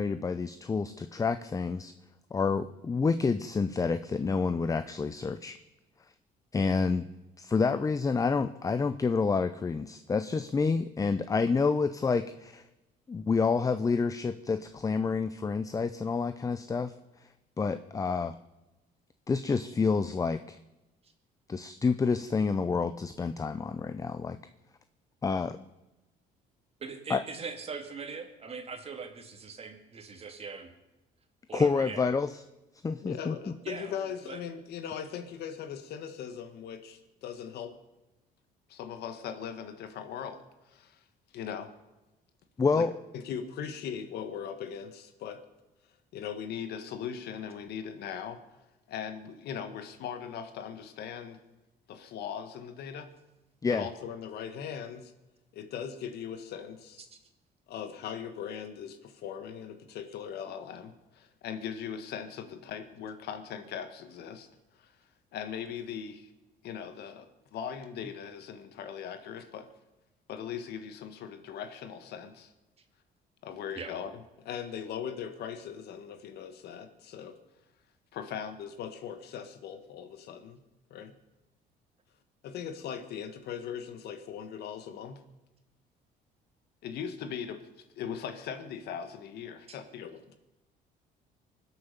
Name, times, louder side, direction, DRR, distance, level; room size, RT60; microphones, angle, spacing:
voice 1, 0.0-1.9 2.3-5.6 6.5-7.0 7.4-12.6 13.1-16.9 17.6-18.4 19.3-20.6 21.5-24.4 25.2-25.6 27.1-27.2 31.5-32.3 32.8-33.5 42.6-42.9 53.6-53.9, left 4 dB, 20° left, 11 dB, 0.6 m, -28 dB
voice 2, 26.8-30.7 31.5-32.0 33.6-34.4 57.1-57.2 73.8-73.9 89.7-89.8, right 5 dB, 35° right, 6 dB, 2.2 m, -41 dB
voice 3, 33.0-37.7 38.7-40.4 40.7-41.0 41.3-41.7 42.7-42.9 43.1-45.4 46.1-48.4 48.9-51.4 51.9-53.1 53.7-55.1 55.5-57.0 57.7-64.5 64.8-64.9 65.3-66.3 66.6-69.7 70.3-72.5 73.4-74.1 74.4-77.3 78.1-80.6 80.9-81.1 82.4-85.2 86.8-87.6 87.9-90.4, left 8 dB, 70° left, 8 dB, 1.6 m, -39 dB
24.0 x 8.1 x 6.9 m, 1.0 s
cardioid pair, 110°, 17 cm